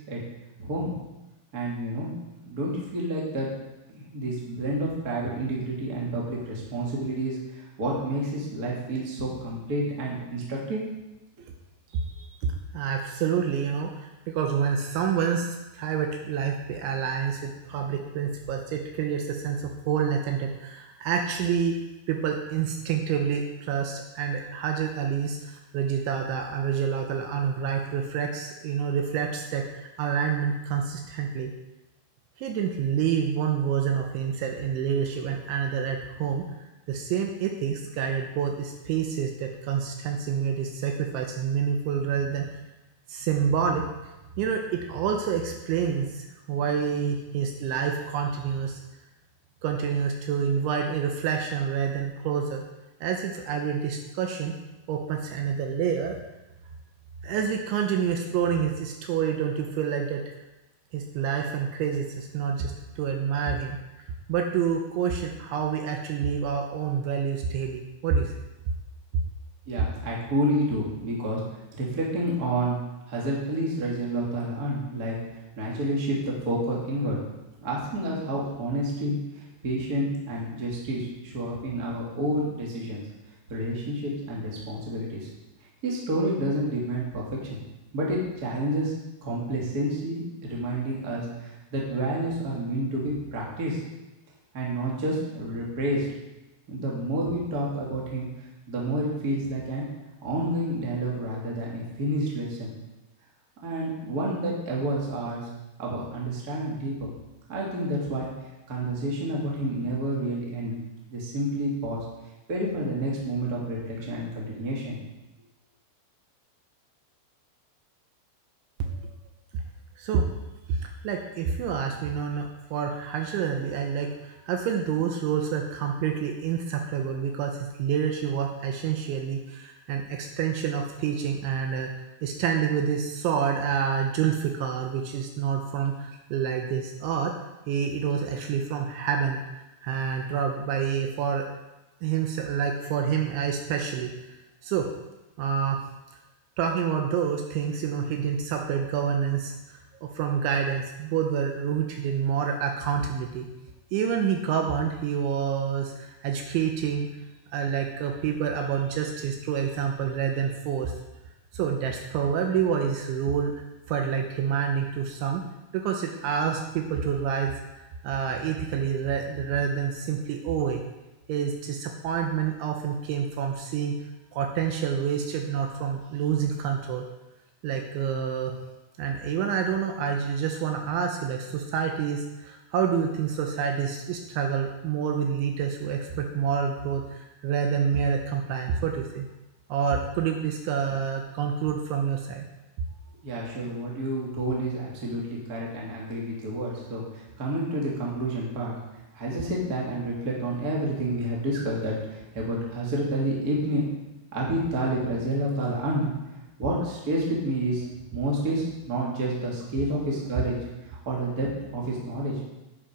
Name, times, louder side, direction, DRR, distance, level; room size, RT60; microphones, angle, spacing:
voice 1, 0.6-0.9 1.5-3.5 3.9-10.8 69.7-72.8 73.1-75.2 75.6-77.2 77.6-83.0 83.5-85.3 85.8-87.6 87.9-88.9 89.2-93.8 94.5-96.1 96.7-98.3 98.7-99.9 100.2-102.7 103.6-105.5 105.8-107.1 107.5-108.3 108.7-110.7 111.1-112.0 112.5-115.0 193.2-198.7 199.1-203.8 204.3-206.1 206.6-207.9 208.1-210.6 210.8-212.3, right 1 dB, 35° right, -4 dB, 1.5 m, -29 dB
voice 2, 11.9-21.8 22.1-29.6 30.0-31.5 32.4-36.5 36.9-42.6 43.1-43.9 44.4-48.8 49.6-52.6 53.0-54.5 54.9-56.2 57.2-60.2 60.9-63.8 64.3-68.3 69.8-69.9 118.8-119.1 120.0-120.3 120.7-120.8 121.0-131.9 132.2-137.3 137.7-141.5 142.0-144.1 144.6-144.9 145.4-145.8 146.6-153.5 153.9-157.1 157.5-160.9 161.5-163.5 163.9-165.4 165.7-167.5 168.0-170.8 171.3-173.9 174.3-177.1 177.6-178.5 179.0-189.3 189.7-192.4, right 7 dB, 80° right, 3 dB, 3.0 m, -28 dB
10.5 x 8.7 x 5.2 m, 1.0 s
omnidirectional pair, 5.9 m